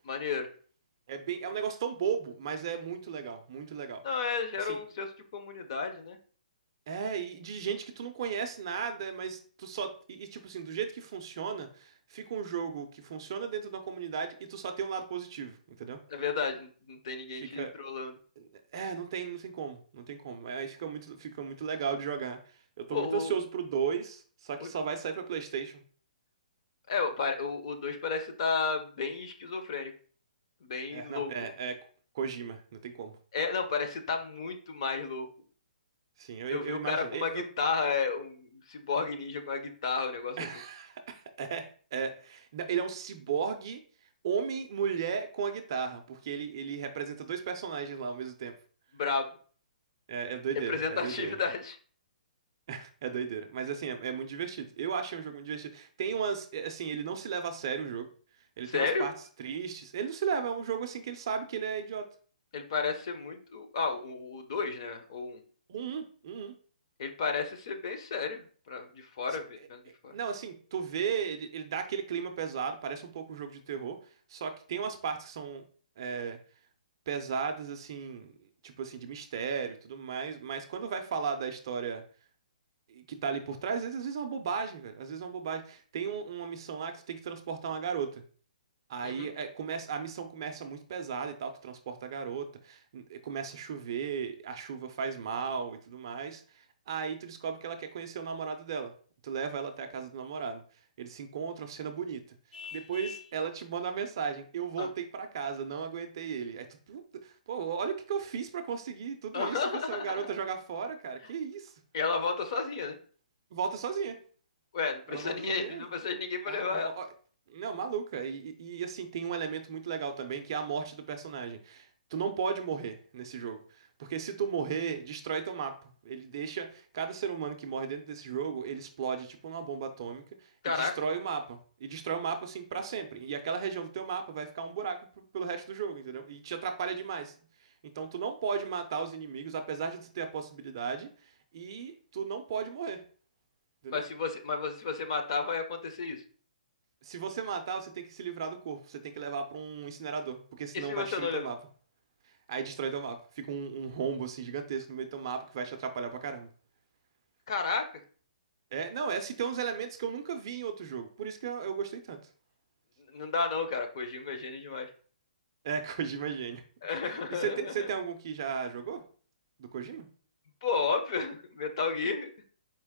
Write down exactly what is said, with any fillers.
Maneiro. É, bem, é um negócio tão bobo, mas é muito legal, muito legal. Não, é, gera assim, um senso de comunidade, né? É, e de gente que tu não conhece nada, mas tu só... E, tipo assim, do jeito que funciona, fica um jogo que funciona dentro da comunidade e tu só tem um lado positivo, entendeu? É verdade, não tem ninguém fica... te trolando. É, não tem, não tem como, não tem como. Aí fica muito, fica muito legal de jogar. Eu tô oh, muito ansioso pro dois, só que oh. só vai sair pra PlayStation. É, o dois parece estar bem esquizofrênico. Bem é, louco. Não, é, é Kojima, não tem como. É, não, parece estar muito mais louco. Sim, eu, eu, eu vi o cara com uma guitarra, é, um ciborgue ninja com uma guitarra, um negócio assim. é, é. Ele é um ciborgue homem-mulher com a guitarra, porque ele, ele representa dois personagens lá ao mesmo tempo. Brabo. É, é doideira. Representatividade. É doideira. É doideira. Mas assim, é, é muito divertido. Eu achei um jogo muito divertido. Tem umas, assim, ele não se leva a sério o jogo. Ele Sério? tem umas partes tristes. Ele não se leva, é um jogo assim que ele sabe que ele é idiota. Ele parece ser muito... Ah, o dois, né? Ou um. Um, um. Ele parece ser bem sério, pra, de fora, vendo de fora. Não, assim, tu vê, ele, ele dá aquele clima pesado, parece um pouco um jogo de terror, só que tem umas partes que são é, pesadas, assim, tipo assim, de mistério e tudo mais, mas quando vai falar da história que tá ali por trás, às vezes, às vezes é uma bobagem, velho, às vezes é uma bobagem. Tem um, uma missão lá que tu tem que transportar uma garota. Aí uhum. é, começa, a missão começa muito pesada e tal, tu transporta a garota, começa a chover, a chuva faz mal e tudo mais. Aí tu descobre que ela quer conhecer o namorado dela. Tu leva ela até a casa do namorado. Eles se encontram, cena bonita. Depois ela te manda uma mensagem: eu voltei pra casa, não aguentei ele. Aí tu, puta, pô, olha o que, que eu fiz pra conseguir tudo isso pra essa garota jogar fora, cara. Que isso? E ela volta sozinha, né? Volta sozinha. Ué, não precisa, ninguém, não precisa de ninguém pra levar ela. Não, maluca. E, e assim, tem um elemento muito legal também, que é a morte do personagem. Tu não pode morrer nesse jogo. Porque se tu morrer, destrói teu mapa. Ele deixa... Cada ser humano que morre dentro desse jogo, ele explode tipo uma bomba atômica. Caraca. E destrói o mapa. E destrói o mapa, assim, pra sempre. E aquela região do teu mapa vai ficar um buraco pelo resto do jogo, entendeu? E te atrapalha demais. Então tu não pode matar os inimigos, apesar de tu ter a possibilidade. E tu não pode morrer. Mas se você, mas se você matar, vai acontecer isso. Se você matar, você tem que se livrar do corpo. Você tem que levar pra um incinerador. Porque senão se vai destruir o teu mapa. Aí destrói teu mapa. Fica um, um rombo assim gigantesco no meio do teu mapa que vai te atrapalhar pra caramba. Caraca! É, não, é assim, tem uns elementos que eu nunca vi em outro jogo. Por isso que eu, eu gostei tanto. Não dá não, cara. Kojima é gênio demais. É, Kojima é gênio. E você tem, você tem algum que já jogou? Do Kojima? Pô, óbvio. Metal Gear.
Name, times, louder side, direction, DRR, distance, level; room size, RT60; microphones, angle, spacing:
voice 1, 0.0-0.5 4.0-6.2 16.1-18.1 22.9-23.3 24.6-24.7 26.9-29.9 30.6-31.3 33.3-35.3 36.5-40.5 48.9-49.3 50.7-51.8 58.7-59.1 62.5-65.4 67.0-70.1 89.0-89.3 104.8-104.9 109.3-110.3 111.9-113.0 114.7-116.9 130.6-130.9 143.9-146.2 150.7-151.5 157.5-157.9 163.1-164.9 166.8-167.9 170.6-172.3, left 5 dB, 35° left, 6 dB, 0.6 m, -32 dB
voice 2, 1.1-4.0 4.7-4.8 6.9-16.0 17.5-17.7 18.7-22.4 22.8-25.8 30.9-31.8 32.1-33.2 36.2-37.4 40.4-41.6 41.9-43.8 44.2-48.5 50.1-51.3 52.7-58.1 58.6-59.1 59.4-62.1 65.7-66.5 69.3-69.4 70.1-74.0 74.3-75.6 76.0-76.4 77.1-78.3 78.6-82.0 82.9-88.2 88.9-98.9 99.2-100.6 101.0-102.2 102.7-109.6 109.9-111.7 113.5-114.2 115.1-115.9 116.5-117.1 117.5-130.5 130.7-137.3 138.0-141.1 141.5-143.0 143.8-144.0 147.0-151.6 152.5-156.5 158.7-162.2 165.6-166.6 167.3-169.0 169.6-170.1, right 6 dB, 30° right, 6 dB, 0.4 m, -35 dB
Vehicle horn car horn honking, 102.5-103.3, left 7 dB, 80° left, 1.4 m, -44 dB
4.4 x 2.9 x 3.5 m, 0.43 s
hypercardioid pair, 175°, 5 cm